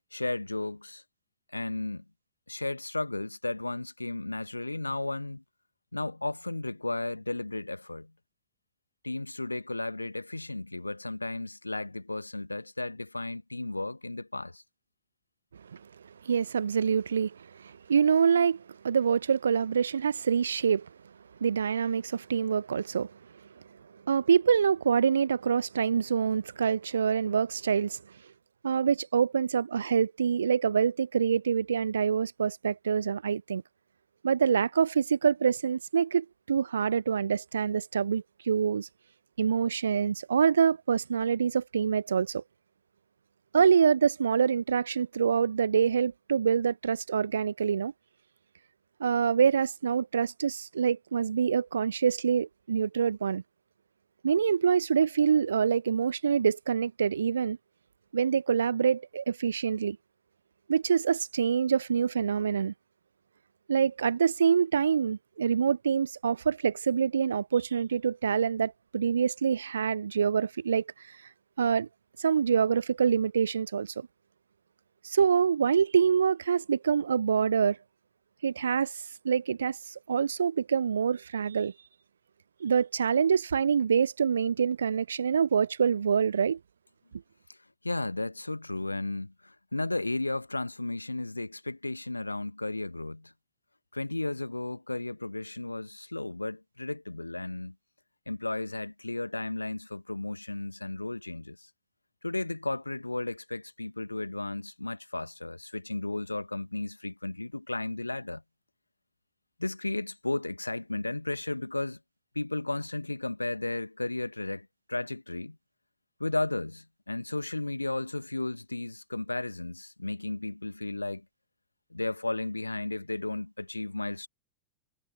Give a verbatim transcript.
shared jokes, and shared struggles that once came naturally now one now often require deliberate effort. Teams today collaborate efficiently but sometimes lack the personal touch that defined teamwork in the past. Yes, absolutely. You know, like uh, the virtual collaboration has reshaped the dynamics of teamwork also. Uh, people now coordinate across time zones, culture, and work styles, uh, which opens up a healthy, like a wealthy creativity and diverse perspectives, uh, I think. But the lack of physical presence make it too harder to understand the stubble cues, emotions, or the personalities of teammates also. Earlier, the smaller interaction throughout the day helped to build the trust organically, no? Uh, whereas now trust is like must be a consciously nurtured one. Many employees today feel uh, like emotionally disconnected even when they collaborate efficiently, which is a strange of new phenomenon. Like at the same time, remote teams offer flexibility and opportunity to talent that previously had geography like uh, some geographical limitations also. So while teamwork has become a border, it has like it has also become more fragile. The challenge is finding ways to maintain connection in a virtual world, right? Yeah, that's so true. And another area of transformation is the expectation around career growth. twenty years ago, career progression was slow but predictable, and employees had clear timelines for promotions and role changes. Today, the corporate world expects people to advance much faster, switching roles or companies frequently to climb the ladder. This creates both excitement and pressure because people constantly compare their career traje- trajectory with others. And social media also fuels these comparisons, making people feel like they are falling behind if they don't achieve milestones.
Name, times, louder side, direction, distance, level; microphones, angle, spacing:
voice 1, 0.1-1.0 1.5-2.0 2.5-5.4 5.9-8.1 9.0-14.6 87.5-87.6 87.8-93.3 93.9-97.7 98.3-101.7 102.2-108.4 109.6-112.0 112.3-115.6 116.2-121.2 121.9-124.3, left 2 dB, 85° left, 1.1 m, -34 dB
voice 2, 16.2-20.9 21.4-23.1 24.1-28.0 28.6-33.6 34.2-38.9 39.4-42.4 43.5-47.9 49.0-53.4 54.2-57.6 58.1-60.0 60.7-62.7 63.7-70.8 71.6-71.9 72.2-74.1 75.0-77.8 78.4-81.7 82.6-86.6, right 7 dB, 70° right, 1.0 m, -26 dB
figure-of-eight pair, 90°, 0 cm